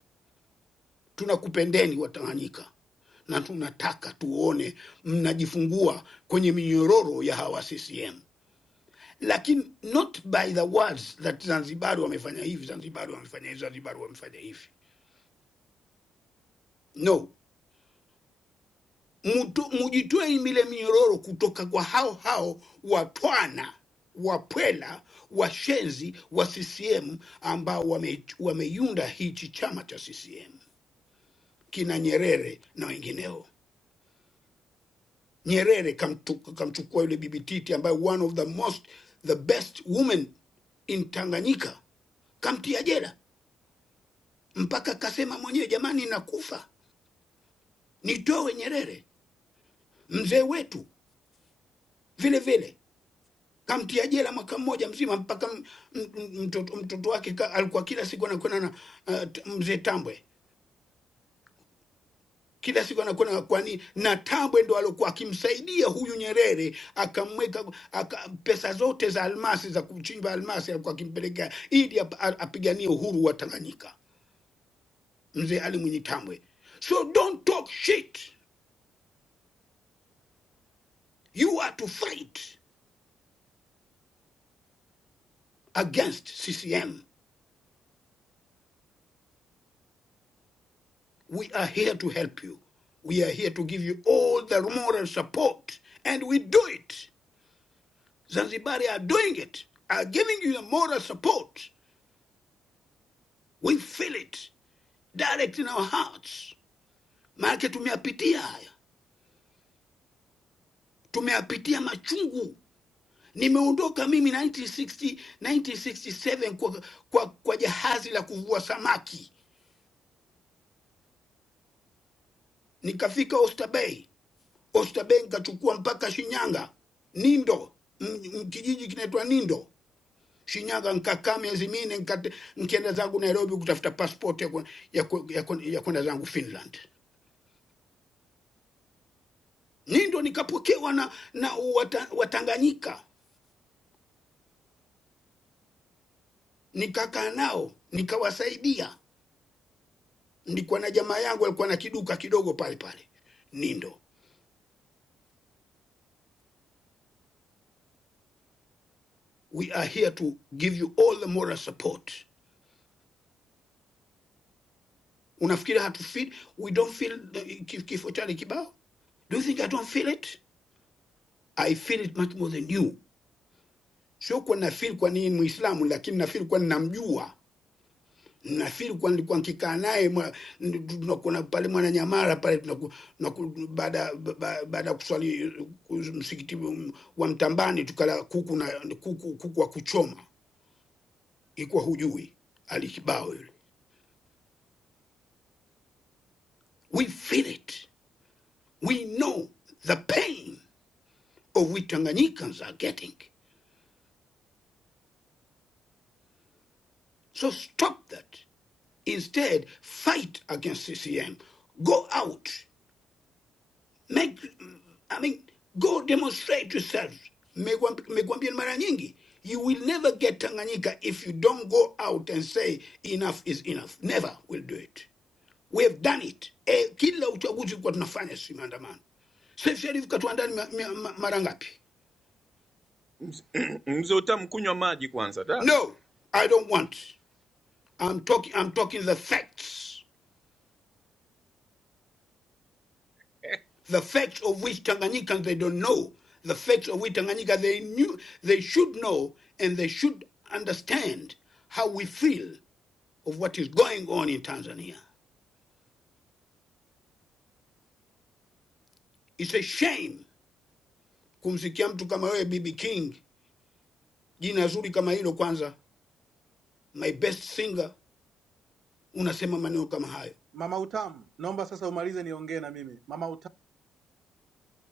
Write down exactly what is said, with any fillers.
Tunakupendeni Watanganyika na tunataka tuone mnajifungua kwenye minyororo ya hawa C C M. Lakini not by the words that Zanzibar wamefanya hivi, Zanzibar wamefanya hivi, Zanzibar wamefanya hivi. No. Mujitoe mile minyororo kutoka kwa hao hao watwana, wapwela, washenzi wa C C M ambao wame, wameyunda hichi chama cha C C M. Kina Nyerere na wengineo. Nyerere kamchukua yule Bibi Titi ambaye one of the most, the best women in Tanganyika. Kamtia jela. Mpaka kasema mwenyewe, jamani nakufa, nitowe Nyerere. Mzee wetu vile vile kamtia jela mwaka mmoja mzima, mpaka mtoto, mtoto wake alikuwa kila siku anakwenda na uh, Mzee Tambwe. Kila siku anakwenda kwani na Tambwe ndo alikuwa akimsaidia huyu Nyerere, akamweka aka, pesa zote za almasi za kuchimba almasi alikuwa akimpeleka ili apiganie uhuru wa Tanganyika. Mzee Ali Mwinyi Tambwe. So don't talk shit. You are to fight against C C M. We are here to help you. We are here to give you all the moral support. And we do it. Zanzibari are doing it. Are giving you the moral support. We feel it. Direct in our hearts. Maana tumeyapitia haya. Tumeyapitia machungu. Nimeondoka mimi nineteen sixty, nineteen sixty-seven kwa, kwa, kwa jahazi la kuvua samaki. Nikafika Oysterbay. Oysterbay nikachukua mpaka Shinyanga. Nindo. Kijiji kinaitwa Nindo. Shinyanga nikakaa miezi minne, nikaenda zangu Nairobi kutafuta passport ya ya ya kwenda zangu Finland. Nindo nikapokewa na na Watanganyika. Nikakaa nao, nikawasaidia. Nilikuwa na jamaa yangu alikuwa na kiduka kidogo pale pale Nindo. We are here to give you all the moral support. Unafikiri hatu feel? We don't feel kifo chale kibao? Do you think I don't feel it? I feel it much more than you. Sio kwa na feel kwa ni Muislamu, lakini na feel kwa ninamjua. Na feel kwa nilikuwa nikikaa naye tunakuwa pale Mwananyamala pale tunakuwa baada baada kuswali msikiti wa Mtambani tukala kuku na kuku kuku wa kuchoma. Ilikuwa hujui alikibao yule. We feel it. We know the pain of which Tanganyikans are getting. So stop that. Instead, fight against C C M. Go out. Make, I mean, go demonstrate yourselves. Megwambia mara nyingi. You will never get Tanganyika if you don't go out and say enough is enough. Never will do it. We have done it. E, kila uchaguzi kwa tunafanya si maandamano. Seif Sharif katuandani mara ngapi? Mzee Utamu kunywa maji kwanza. Da? No, I don't want. I'm talking I'm talking the facts. The facts of which Tanganyikans they don't know. The facts of which Tanganyika they knew, they should know, and they should understand how we feel of what is going on in Tanzania. It's a shame kumsikia mtu kama wewe B B King, jina zuri kama hilo kwanza, my best singer, unasema maneno kama hayo. Mama Utamu, naomba sasa umalize niongee na mimi. Mama Utamu.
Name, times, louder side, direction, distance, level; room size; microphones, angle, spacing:
voice 1, 1.2-2.7 3.3-8.2 9.0-14.7 16.9-17.3 19.2-23.8 24.1-30.6 31.7-33.4 35.4-40.3 40.9-41.8 42.4-43.1 44.5-46.7 48.0-49.0 50.1-50.9 52.2-52.7 53.7-60.2 62.6-73.9 75.3-76.4 76.7-78.3 81.3-82.5 85.7-87.0 91.3-92.6 93.0-97.1 98.3-99.6 99.9-101.7 103.6-104.5 105.1-106.5 107.4-108.7 111.1-112.5 113.3-119.3 122.8-124.0 124.7-126.7 127.1-127.7 128.0-129.6 130.5-136.9 139.9-143.0 146.7-148.9 150.5-153.0 153.5-153.9 159.5-162.2 165.4-168.7 169.3-170.4 171.6-172.9 174.2-177.3 178.4-190.2 191.6-192.3 192.7-193.5 196.9-197.9 198.8-199.5 199.8-200.6 201.5-203.1 207.3-208.4 209.1-211.5 211.8-212.6 214.1-214.8 215.1-215.4 215.7-217.3 217.6-219.1 219.4-225.1 225.7-229.0 229.6-231.8 235.6-235.9 236.3-237.1 238.0-240.0 243.9-246.1 246.4-249.3 249.6-250.2 250.5-251.3 251.7-252.6 253.3-255.0 259.4-260.2 261.4-263.2 264.4-265.7 266.9-267.9 269.1-270.3, left 4 dB, 35° left, 0.6 m, -28 dB
voice 2, 233.2-235.6 243.4-243.6, right 2 dB, 20° right, 0.4 m, -28 dB
voice 3, 270.5-273.5, right 6 dB, 60° right, 0.6 m, -34 dB
5.7 x 5.3 x 3.2 m
cardioid pair, 90°, 0 cm